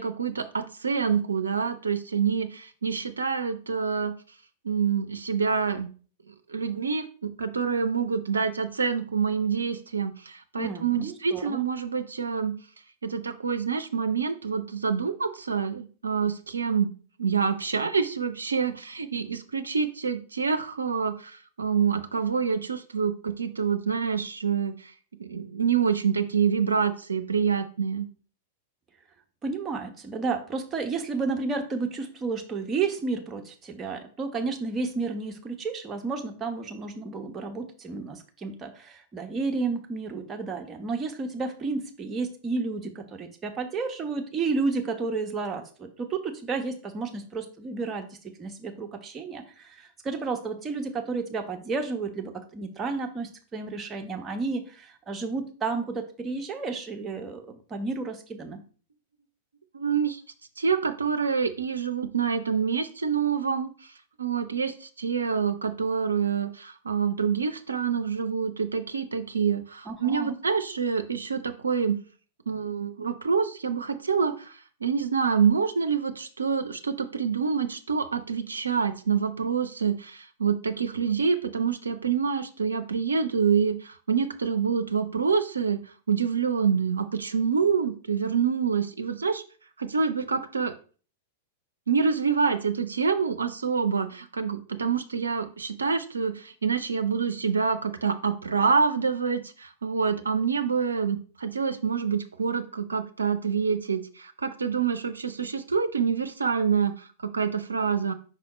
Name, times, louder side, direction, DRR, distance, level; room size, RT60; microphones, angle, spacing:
voice 1, 0.0-4.1 4.6-5.9 6.5-12.5 13.0-16.9 17.2-24.9 25.2-28.1 59.7-60.2 60.6-63.9 64.2-72.0 72.5-85.8 86.1-89.4 89.8-90.7 91.9-108.1, right 6 dB, 80° right, 10 dB, 0.5 m, -27 dB
voice 2, 10.6-11.6 29.4-48.1 48.4-58.6 69.9-70.4, right 4 dB, 20° right, 4 dB, 1.1 m, -32 dB
5.4 x 4.2 x 4.2 m, 0.40 s
figure-of-eight pair, 100°, 0 cm